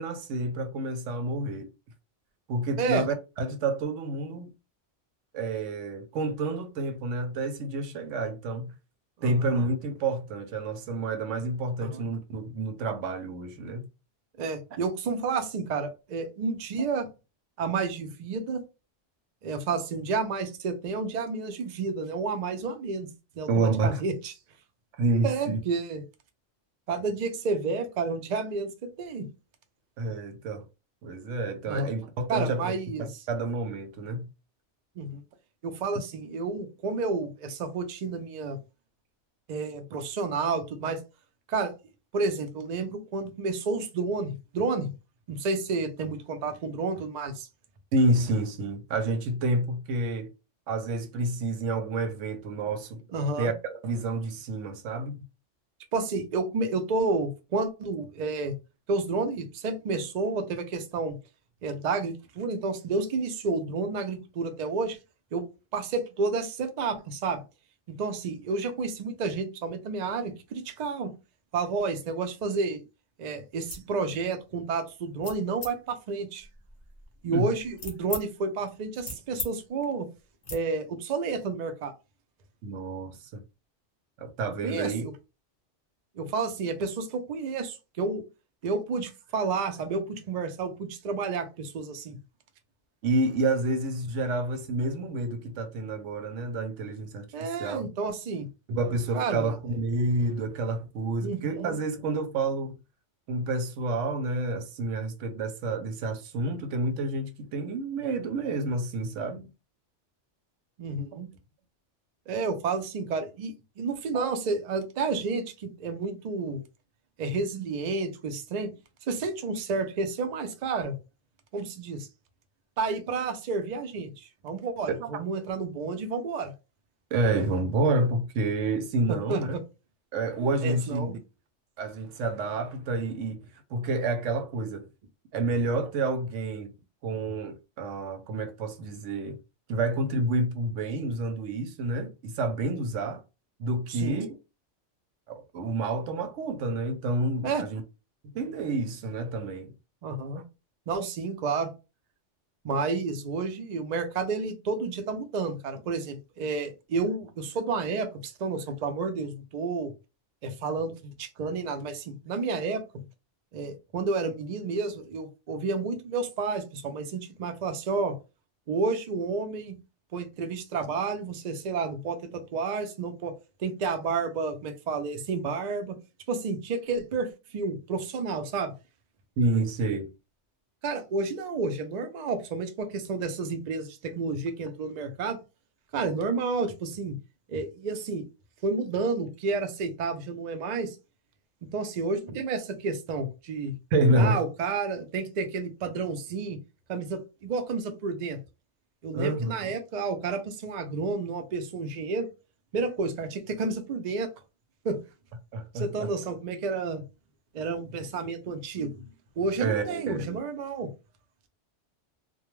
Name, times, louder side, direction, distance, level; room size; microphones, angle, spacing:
voice 1, 0.0-1.7 2.5-4.5 5.3-8.7 9.2-13.9 23.5-24.0 25.0-25.6 30.0-30.7 31.0-34.3 47.9-50.3 50.7-53.0 53.4-55.2 77.3-77.5 82.6-83.4 84.2-85.0 93.0-97.9 98.7-102.7 103.3-109.5 111.1-111.2 114.1-114.3 124.9-125.1 127.1-129.6 130.1-131.1 131.8-133.4 133.7-134.9 135.3-136.7 137.0-139.4 139.7-143.2 143.6-144.3 145.3-147.8 148.3-149.7 150.3-150.4 179.4-180.1 193.9-194.4 199.1-199.7 205.5-206.1 209.6-210.4, right 2 dB, 85° right, 0.9 m, -29 dB
voice 2, 9.2-9.5 11.8-12.0 14.4-17.1 17.6-18.6 19.4-23.1 23.4-24.3 25.2-26.0 26.9-29.3 31.7-31.9 32.3-33.2 35.0-35.2 35.6-38.6 39.5-41.0 41.5-41.7 42.1-44.9 45.3-47.5 53.1-53.5 55.9-58.5 58.9-61.2 61.6-65.0 65.3-65.4 65.7-67.4 67.9-71.1 71.5-72.8 73.2-76.5 77.2-80.1 80.5-81.9 84.6-85.1 86.2-88.2 88.6-92.2 97.3-98.5 99.1-99.5 101.2-101.8 110.8-111.3 112.3-116.6 117.2-118.7 119.1-121.0 121.5-122.1 122.8-126.5 129.3-129.4 130.6-131.2 143.9-144.3 147.4-147.6 150.0-150.4 150.9-151.7 152.6-159.9 160.4-162.8 163.5-168.2 168.7-169.7 170.1-173.3 173.6-176.0 176.3-178.7 180.8-185.4 185.9-187.2 187.5-188.3 188.6-191.0 191.6-193.7 194.2-196.6 196.9-198.4 199.0-202.3 202.7-204.3 204.8-205.0 205.7-207.0 207.5-209.1 209.4-210.9, right 4 dB, 55° right, 0.5 m, -30 dB
sound 1, 73.5-73.9 74.3-74.7 75.2-75.7 76.4-78.2 78.7-79.5 79.8-80.0 80.4-80.6, left 3 dB, 40° left, 0.8 m, -39 dB
2.2 x 2.1 x 3.0 m
omnidirectional pair, 1.2 m